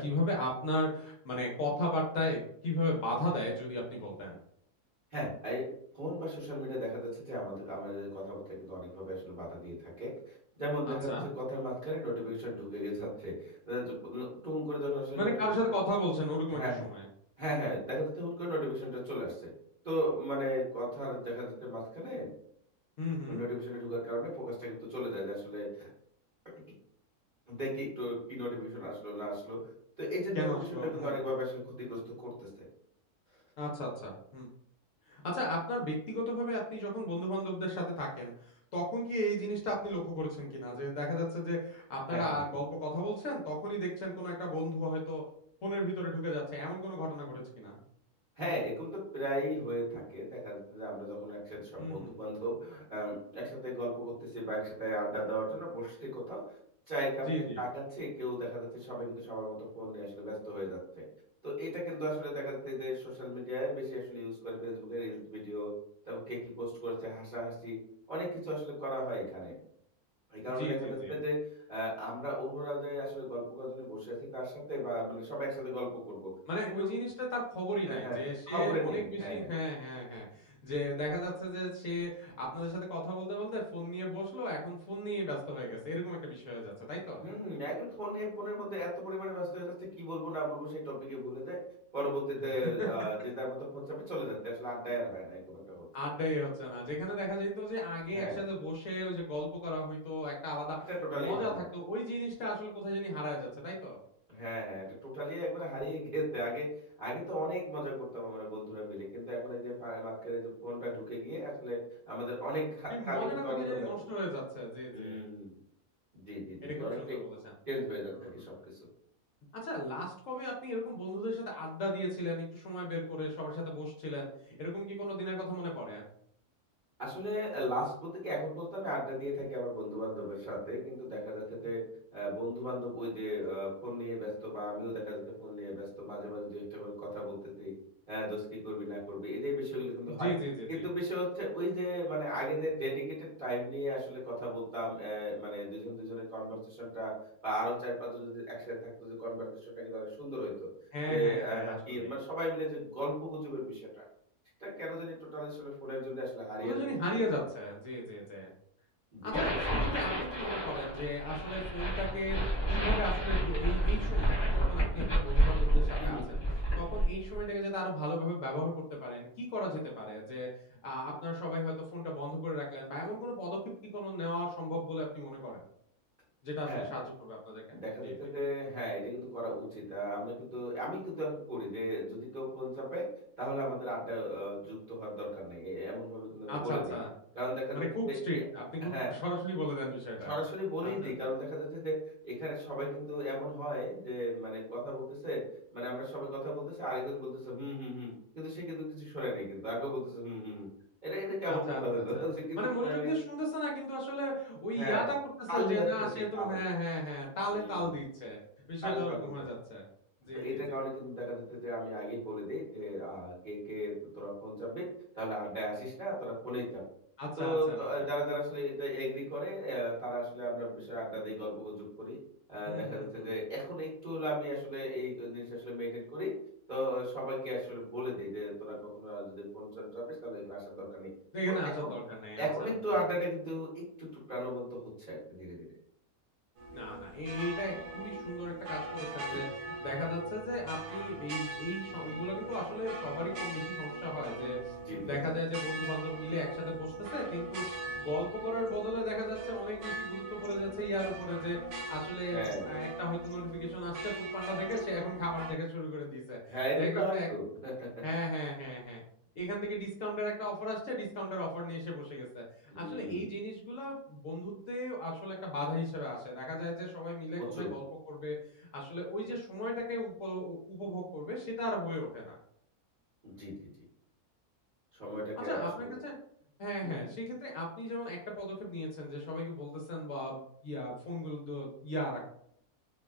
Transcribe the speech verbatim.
কিভাবে আপনার মানে কথাবার্তায় কিভাবে বাধা দেয় যদি আপনি বলতেন? হ্যাঁ, এই ফোন বা সোশ্যাল মিডিয়া দেখা যাচ্ছে যে আমাদের আমাদের কথাবার্তা কিন্তু অনেকভাবে আসলে বাধা দিয়ে থাকে। যেমন দেখা আচ্ছা। যাচ্ছে কথার মাঝখানে নোটিফিকেশন ঢুকে গে যাচ্ছে। দেখা যাচ্ছে প টুং করে যখন আসলে মানে কারো সাথে কথা বলছেন ওরকম একটা হ্যাঁ, হ্যাঁ। সময়। হ্যাঁ, হ্যাঁ। দেখা যাচ্ছে হুট করে নোটিফিকেশনটা চলে আসছে। তো মানে কথার দেখা যাচ্ছে মাঝখানে হুম, হুম। নোটিফিকেশন ঢোকার কারণে ফোকাসটা কিন্তু চলে যায় যে আসলে দেখি একটু কি নোটিফিকেশন আসলো না আসলো। তো এই যে কেন আসলো? নোটিফিকেশনটা কিন্তু হ্যাঁ। অনেকভাবে আসলে ক্ষতিগ্রস্ত করতেছে। আচ্ছা, আচ্ছা। হুম। আচ্ছা আপনার ব্যক্তিগতভাবে আপনি যখন বন্ধু-বান্ধবদের সাথে থাকেন, তখন কি এই জিনিসটা আপনি লক্ষ্য করেছেন কিনা? যে দেখা যাচ্ছে যে হ্যাঁ, আপনারা হ্যাঁ। গল্প কথা বলছেন, তখনই দেখছেন কোন একটা বন্ধু হয়তো ফোনের ভিতরে ঢুকে যাচ্ছে। এমন কোন ঘটনা ঘটেছে কিনা? হ্যাঁ, এরকম তো প্রায়ই হয়ে থাকে। দেখা যাচ্ছে যে আমরা যখন একসাথে সব হুম, হুম। বন্ধু-বান্ধব আ একসাথে গল্প করতেছি বা একসাথে আড্ডা দেওয়ার জন্য বসছি কোথাও। চায়ের কাপ জি, নিয়ে জি। তাকাচ্ছি, কেউ দেখা যাচ্ছে সবাই কিন্তু সবার মতো ফোন নিয়ে আসলে ব্যস্ত হয়ে যাচ্ছে। তো এটা কিন্তু আসলে দেখা যাচ্ছে যে সোশ্যাল মিডিয়ায় বেশি আসলে ইউজ করে Facebook এ রিলস ভিডিও, তারপর কে কি পোস্ট করেছে, হাসাহাসি অনেক কিছু আসলে করা হয় এখানে। এই কারণে জি, দেখা জি, জি। যাচ্ছে যে আ আমরা অন্যরা যে আসলে গল্প করার জন্য বসে আছি তার সাথে বা মানে সবাই একসাথে গল্প করব। মানে ওই কিন্তু জিনিসটা তার খবরই হ্যাঁ, নাই হ্যাঁ, যে সে খবরে নেই। অনেক বেশি হ্যাঁ। হ্যাঁ, হ্যাঁ, হ্যাঁ। যে দেখা যাচ্ছে যে সে আপনাদের সাথে কথা বলতে, বলতে ফোন নিয়ে বসলো, এখন ফোন নিয়েই ব্যস্ত হয়ে গেছে। এরকম একটা বিষয় হয়ে যাচ্ছে, তাই তো? হুম, এখন ফোনে ফোনের মধ্যে এত পরিমাণে ব্যস্ত হয়ে যাচ্ছে কি বলব না বলব সেই টপিকে ভুলে যায়। পরবর্তীতে আ যে যার মতো ফোন চাপে চলে যাচ্ছে। আসলে আড্ডায় আর হয় না এরকম একটা অবস্থা। আড্ডাই হচ্ছে না। যেখানে দেখা যাইত যে আগে হ্যাঁ, একসাথে বসে ওই যে গল্প করা হইতো, একটা আলাদা এটা টোটালি মজা হয় না। থাকতো। ওই জিনিসটা আসলে কোথায় জানি হারায় যাচ্ছে, তাই তো? হ্যাঁ, হ্যাঁ, এটা টোটালি একবারে হারিয়ে গেছে। আগে, আগে তো অনেক মজা করতাম আমরা বন্ধুরা মিলে। কিন্তু এখন এই যে পা মাঝখানে যে ফোনটা ঢুকে গিয়ে আসলে আমাদের অনেক খা এই কাজে মজাটা কিন্তু কোথায় জানি অনিয়ম নষ্ট লাগতেছে। হয়ে যাচ্ছে। জি, জি। হুম, জি, জি, জি। এটা খুব অনেকটাই সুন্দর বলেছেন। চেঞ্জ হয়ে যাচ্ছে হুম। আরকি সবকিছু। আচ্ছা লাস্ট কবে আপনি এরকম বন্ধুদের সাথে আড্ডা দিয়েছিলেন, একটু সময় বের করে সবার সাথে বসছিলেন, এরকম কি কোন দিনের কথা মনে পড়ে? আসলে আ লাস্ট বলতে কি এখন পর্যন্ত আমি আড্ডা দিয়ে থাকি আমার বন্ধু-বান্ধবের সাথে। কিন্তু দেখা যাচ্ছে যে আ বন্ধু-বান্ধব ওই যে আ ফোন নিয়ে ব্যস্ত বা আমিও দেখা যাচ্ছে ফোন নিয়ে ব্যস্ত। মাঝে, মাঝে দুই এক টা করে কথা বলতেছি। হ্যাঁ, "দোস্ত কি করবি না করবি?" এই যে বিষয়গুলো কিন্তু জি, হয়। জি, জি, জি। কিন্তু বিষয় হচ্ছে ওই যে মানে আগে যে ডেডিকেটেড টাইম নিয়ে আসলে কথা বলতাম, অ্যা মানে দুজন দুজনের কনভারসেশন টা বা আরো চার পাঁচ জন যদি একসাথে থাকতো যে কনভারসেশন টা কিন্তু অনেক সুন্দর হইতো। হ্যাঁ, যে হ্যাঁ, আ হ্যাঁ, কি আসলেই। মানে সবাই মিলে যে গল্পগুজবের বিষয়টা, সেটা কেন জানি টোটালি আসলে ফোনের জন্য আসলে হারিয়ে কোথায় জানি হারিয়ে যাচ্ছে। জি, জি, জি। জি। আচ্ছা সেক্ষেত্রে আপনি কি মনে করেন যে আসলে ফোনটাকে কিভাবে আসলে ব এই, এই সময়টা যখন আপনি আপনার বন্ধু-বান্ধবদের সাথে আছেন, তখন এই সময়টাকে যাতে আরো ভালোভাবে ব্যবহার করতে পারেন, কি করা যেতে পারে? যে আ আপনারা সবাই হয়তো ফোনটা বন্ধ করে রাখলেন বা এমন কোন পদক্ষেপ কি কোন নেওয়া সম্ভব বলে আপনি মনে করেন? যেটা আসলে হ্যাঁ। সাহায্য করবে আপনাদেরকে? দেখা জি, যাচ্ছে জি। যে হ্যাঁ, এটা কিন্তু করা উচিত। আ আমরা কিন্তু আমি কিন্তু এখন করি যে যদি কেউ ফোন চাপে তাহলে আমাদের আড্ডায় আ যুক্ত হওয়ার দরকার নেই। এ এমনভাবে কিন্তু আমি আচ্ছা, বলে আচ্ছা। দেই। কারণ দেখা মানে যাচ্ছে খুব যে এ স্ট্রিক্ট। আপনি খুব হ্যাঁ, সরাসরি বলে দেন বিষয়টা। সরাসরি বলেই আচ্ছা, দেই। আচ্ছা। কারণ দেখা যাচ্ছে যে এখানে সবাই কিন্তু এমন হয় যে মানে কথা বলতেছে, মানে আমরা সবাই কথা বলতেছি আরেকজন বলতেছে হুম, হুম, হুম। কিন্তু সে কিন্তু কিছু শোনে নাই কিন্তু। আগেও বলতেছে হুম, হুম, হুম। এটা, এটা কেমন আচ্ছা, কথা আচ্ছা, হইলো? আচ্ছা। সে কিছু মানে শোনে মনোযোগ নাই। দিয়ে শুনতেছে না কিন্তু আসলে ওই হ্যাঁ, ইয়াটা করতেছে তাল যে না মিলাচ্ছে সে আরকি তো তাল। হ্যাঁ, হ্যাঁ, হ্যাঁ, তালে তাল হুম, দিচ্ছে। বিষয়টা তালে তাল ওরকম হয়ে দিচ্ছে। যাচ্ছে। জি, তো জি, এটার জি। কারণে কিন্তু দেখা যাচ্ছে যে আমি আগেই বলে দেই যে, আ কে, কে তোরা ফোন চাপবি তাহলে আড্ডায় আসিস না, তোরা ফোনেই চাপ। তো আচ্ছা, আচ্ছা, ত আচ্ছা। যারা, যারা আসলে এটা এগ্রি করে অ্যা তারা আসলে আমরা বিষয়ে আড্ডা দেই, গল্পগুজব করি। আ হুম, দেখা হুম, যাচ্ছে হুম। যে এখন একটু হলে আমি আসলে এই জিনিসটা আসলে মেইনটেইন করি। তো সবাইকে আসলে বলে দেই যে, "তোরা কখনো আর যদি ফোন-টোন চাপিস তাহলে এখানে আসার দরকার নেই।" তো এখানে আসার এখন, দরকার নেই। এখন আচ্ছা, একটু আচ্ছা। আড্ডাটা কিন্তু একটু, একটু প্রাণবন্ত হচ্ছে আরকি ধীরে, ধীরে। না, না। এ এইটা খুবই সুন্দর একটা কাজ করেছেন যে, দেখা যাচ্ছে যে আপনি এই, এই স এগুলো কিন্তু আসলে সবারই কম বেশি সমস্যা হয় যে, জি, জি, দেখা জি। যায় যে বন্ধু-বান্ধব মিলে একসাথে বসতেছে কিন্তু গল্প করার বদলে দেখা যাচ্ছে অনেক বেশি গুরুত্ব পড়ে যাচ্ছে ইয়ার উপরে যে আসলে হ্যাঁ, আ একটা হয়তো নোটিফিকেশন আসছে ফুটপান্ডা থেকে সে এখন খাবার দেখা শুরু করে দিছে। হ্যাঁ, যে এরকমটা কারণে হয় এক তো। হ্যাঁ, হ্যাঁ, হ্যাঁ, হ্যাঁ। এখান থেকে ডিসকাউন্টের একটা অফার আসছে, ডিসকাউন্টের অফার নিয়ে এসে বসে গেছে। আসলে হুম, এই জিনিসগুলা বন্ধুত্বে আসলে একটা বাধা হিসেবে আসে। দেখা যায় যে সবাই মিলে কোথায় প্রচুর। গল্প করবে। আসলে ওই যে সময়টাকে উপ উপভোগ করবে সেটা আর হয়ে ওঠে না। জি, জি, জি। সময়টাকে আচ্ছা আপনার আসলে কাছে হ্যাঁ, হুম, হ্যাঁ। সেক্ষেত্রে আপনি যেমন একটা পদক্ষেপ নিয়েছেন যে সবাইকে বলতেছেন বা ইয়া ফোনগুলো দ ইয়া রাখ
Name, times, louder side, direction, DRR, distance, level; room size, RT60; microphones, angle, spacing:
voice 1, 0.0-4.4 10.9-11.3 15.2-17.1 17.6-17.8 23.0-23.4 30.3-31.2 33.6-34.5 35.1-45.2 45.6-47.8 51.8-52.1 57.3-57.6 70.6-71.1 76.5-87.2 92.8-92.9 95.9-104.0 112.9-115.2 116.6-117.4 118.1-118.4 119.5-126.0 140.1-140.8 150.9-152.1 156.6-158.5 159.2-166.4 166.8-175.6 176.4-177.8 178.0-178.1 186.5-187.1 187.7-190.3 190.8-191.3 201.5-201.8 202.1-202.2 202.6-208.4 208.7-209.8 210.3-210.6 217.2-218.1 222.7-223.3 231.3-232.7 236.7-247.6 248.0-251.6 251.9-257.3 258.0-259.0 259.4-262.4 262.8-272.4 273.3-273.4 275.4-276.2 276.6-282.3, equal, 70° left, -1 dB, 0.9 m, -36 dB
voice 2, 5.1-5.7 5.9-15.3 16.5-16.8 17.4-19.5 19.8-22.3 23.3-25.9 27.5-29.7 30.0-32.6 42.1-42.4 48.4-56.4 56.9-61.0 61.4-65.7 66.0-67.8 68.1-69.5 70.3-71.4 71.7-76.3 76.7-76.9 77.9-78.2 78.5-79.6 87.2-91.6 91.9-95.8 98.1-98.4 100.9-101.6 104.3-106.7 107.0-111.8 112.1-113.9 114.9-115.5 116.1-117.2 117.7-118.8 127.0-131.8 132.1-137.7 138.1-140.3 140.7-147.1 147.4-150.7 151.1-154.0 154.6-157.2 159.1-159.4 166.0-166.4 176.7-177.0 177.7-183.0 183.4-187.0 187.3-188.4 188.8-189.1 190.2-192.0 192.2-195.4 195.7-200.7 201.0-203.1 204.7-205.1 205.5-206.6 207.5-208.0 208.8-209.3 210.3-214.9 215.1-216.8 217.4-222.2 222.5-226.3 226.7-231.1 231.5-231.6 231.8-231.9 232.4-235.7 239.3-239.4 244.8-245.1 252.3-252.7 256.5-258.0 262.7-263.3 267.4-267.7 273.2-273.5 274.9-276.0 276.8-277.1, equal, 35° right, -7 dB, 1.0 m, -37 dB
sound 1, 159.3-167.4, right 1 dB, 20° left, 0.8 m, -30 dB
sound 2, 236.6-255.5, right 2 dB, 70° right, 0.9 m, -41 dB
2.7 x 2.1 x 2.2 m, 0.67 s
omnidirectional pair, 1.6 m